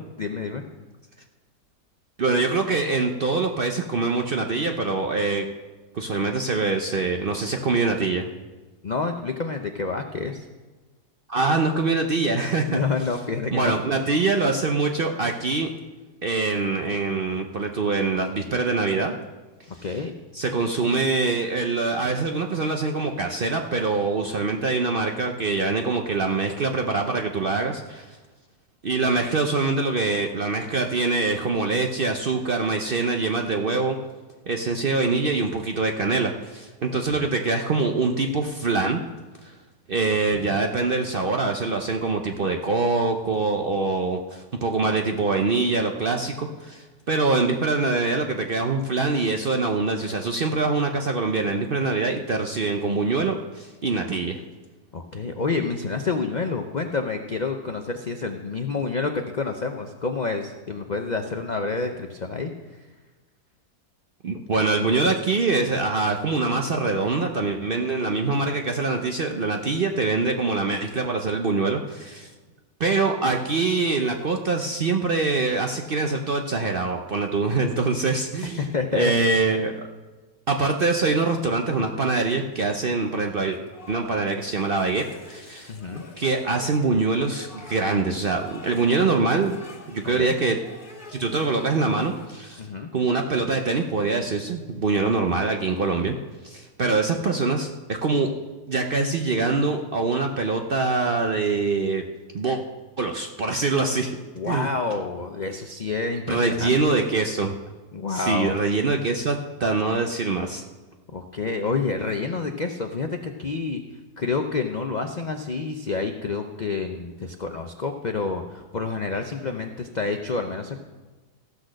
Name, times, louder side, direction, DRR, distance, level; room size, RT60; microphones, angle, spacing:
voice 1, 0.2-0.6 8.8-10.5 12.7-13.8 19.8-20.1 36.9-37.3 40.3-40.6 54.9-62.5 78.4-79.1 85.7-86.0 90.2-90.3 92.6-92.9 104.3-107.0 107.9-108.5 111.1-113.8 114.2-120.8, left 4 dB, 85° left, 5 dB, 0.3 m, -28 dB
voice 2, 2.2-5.5 5.9-8.3 11.3-12.8 13.5-15.7 16.2-19.1 20.3-28.2 28.8-34.0 34.5-39.0 39.9-54.4 64.2-72.3 72.8-79.8 80.5-83.6 83.9-85.7 86.2-89.6 89.9-90.6 91.1-92.6 92.9-96.2 96.4-98.3 98.7-102.0 102.3-102.6 103.0-104.1 104.4-104.7 106.3-107.6 108.1-110.6, right 3 dB, 55° right, 4 dB, 0.6 m, -24 dB
sound 1, 83.5-92.3, left 3 dB, 65° left, 2.3 m, -47 dB
15.0 x 6.2 x 6.4 m, 1.3 s
omnidirectional pair, 1.8 m